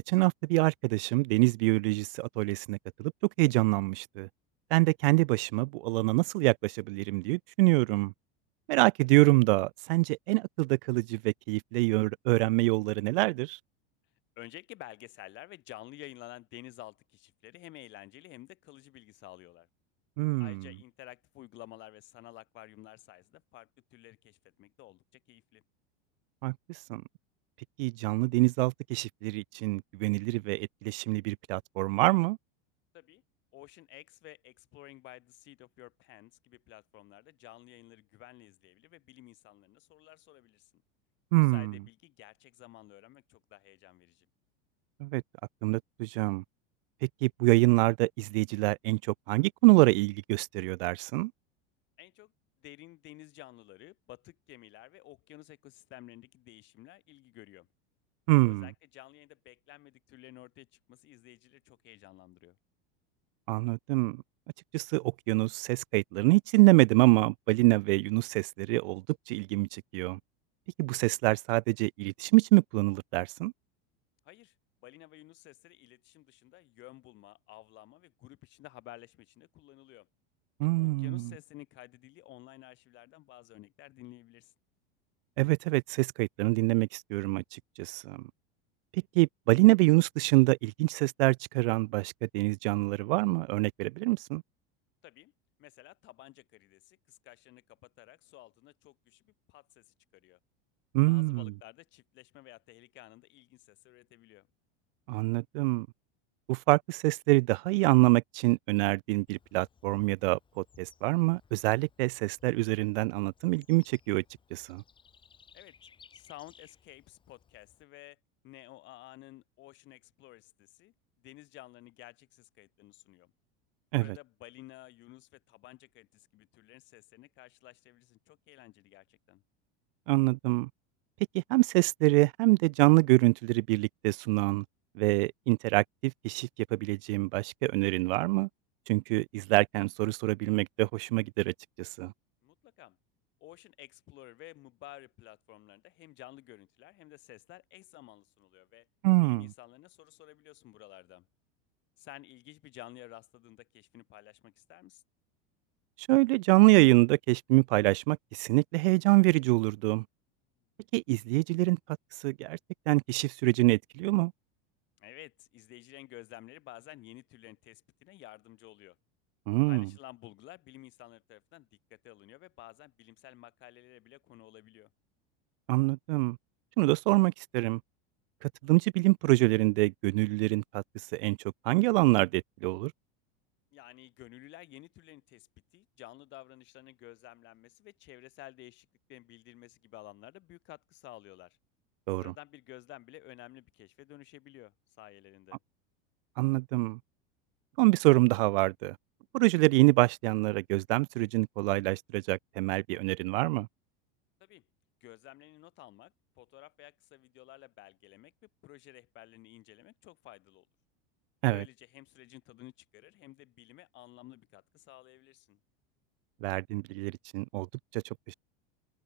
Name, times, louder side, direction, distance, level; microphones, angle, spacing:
voice 1, 0.1-3.1 3.4-4.3 4.7-8.1 8.7-13.6 20.2-20.6 26.4-27.0 27.8-32.4 41.3-41.7 45.0-45.2 45.6-46.4 47.0-51.3 58.3-58.7 63.5-64.2 64.7-70.2 70.8-73.5 80.6-81.2 85.4-88.2 88.9-94.4 100.9-101.5 105.1-105.9 106.5-114.2 114.5-114.8 123.9-124.2 130.1-130.7 131.3-134.6 135.0-138.5 138.9-142.1 149.0-149.5 156.0-160.0 160.9-161.8 162.2-162.6 162.9-164.3 169.5-169.9 175.7-176.4 176.8-177.8 178.4-180.8 181.1-181.4 181.6-182.9 192.1-192.3 196.4-197.0 197.8-199.0 199.3-203.7 211.4-211.6 216.4-217.7 217.9-218.0 218.3-218.4, right 23 dB, 65° right, 0.5 m, -25 dB
voice 2, 14.4-19.7 20.4-25.6 32.9-33.2 33.5-40.7 41.4-44.3 52.0-52.3 52.6-57.7 58.4-62.6 74.3-74.5 74.8-80.1 80.8-84.5 95.0-95.3 95.6-100.4 101.1-104.5 115.5-115.8 116.1-118.2 118.4-123.3 124.0-129.4 142.4-143.0 143.4-148.9 149.2-151.3 152.0-155.0 165.0-169.0 169.6-174.9 183.7-185.5 185.7-191.6 192.2-195.6 204.4-204.6 205.0-208.3 208.6-210.7 211.5-215.6, left 17 dB, 35° left, 3.6 m, -52 dB
Bird / Insect, 109.3-117.8, left 6 dB, 15° left, 3.3 m, -62 dB
supercardioid pair, 165°, 31 cm